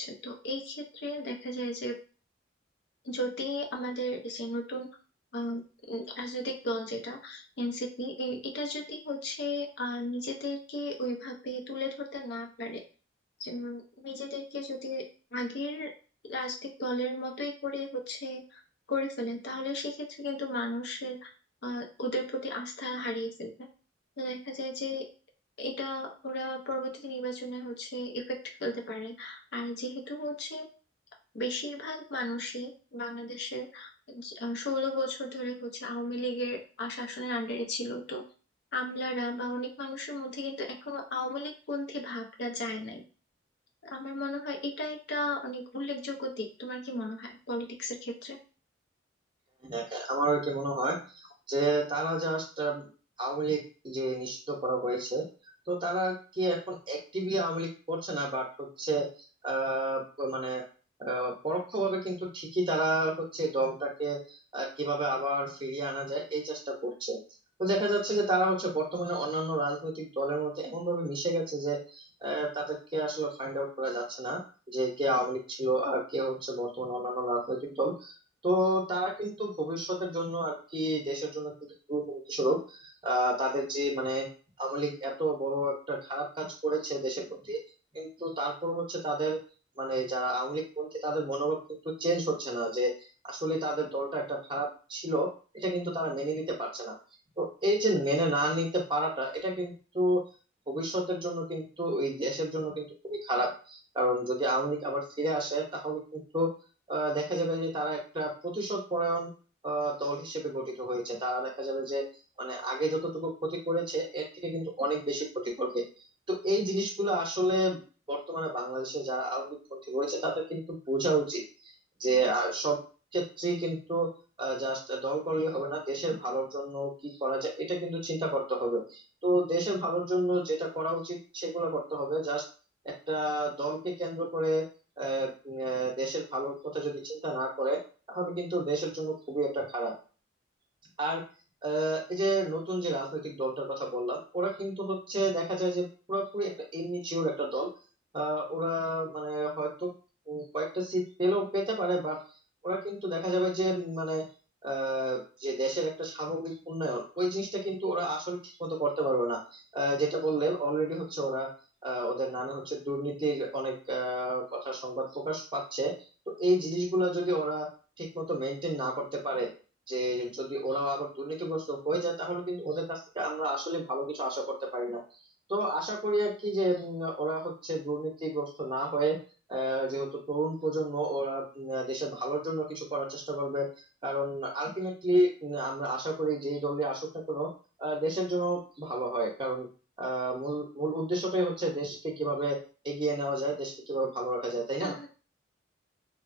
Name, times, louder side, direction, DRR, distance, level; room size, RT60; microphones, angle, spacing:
voice 1, 0.0-2.0 3.0-4.9 5.3-5.6 5.9-12.8 13.4-15.0 15.3-15.9 16.3-18.6 18.9-21.3 21.6-23.7 24.2-25.0 25.6-30.6 31.3-38.2 38.7-43.0 43.9-48.4 194.8-195.1, left 1 dB, 65° left, 2 dB, 0.5 m, -35 dB
voice 2, 49.6-52.9 53.2-53.6 53.8-55.2 55.7-58.5 58.8-59.1 59.4-60.6 61.0-67.2 67.6-74.4 74.7-78.1 78.4-81.5 81.9-84.3 84.6-87.6 87.9-89.4 89.8-91.6 91.8-92.9 93.2-95.3 95.5-96.9 97.4-100.2 100.7-106.5 106.9-109.3 109.6-112.0 112.4-115.8 116.3-117.8 118.1-121.7 122.0-122.8 123.1-124.1 124.4-132.4 133.1-134.6 135.0-137.8 138.1-139.9 141.0-141.2 141.6-147.7 148.1-149.9 150.3-152.2 152.6-154.2 154.6-161.5 161.8-165.9 166.4-167.7 168.0-169.5 169.9-175.0 175.5-179.2 179.5-183.7 184.0-187.5 187.8-189.7 190.0-192.6 192.8-195.0, right 1 dB, 25° right, 1 dB, 0.7 m, -31 dB
2.9 x 2.1 x 2.5 m, 0.36 s
head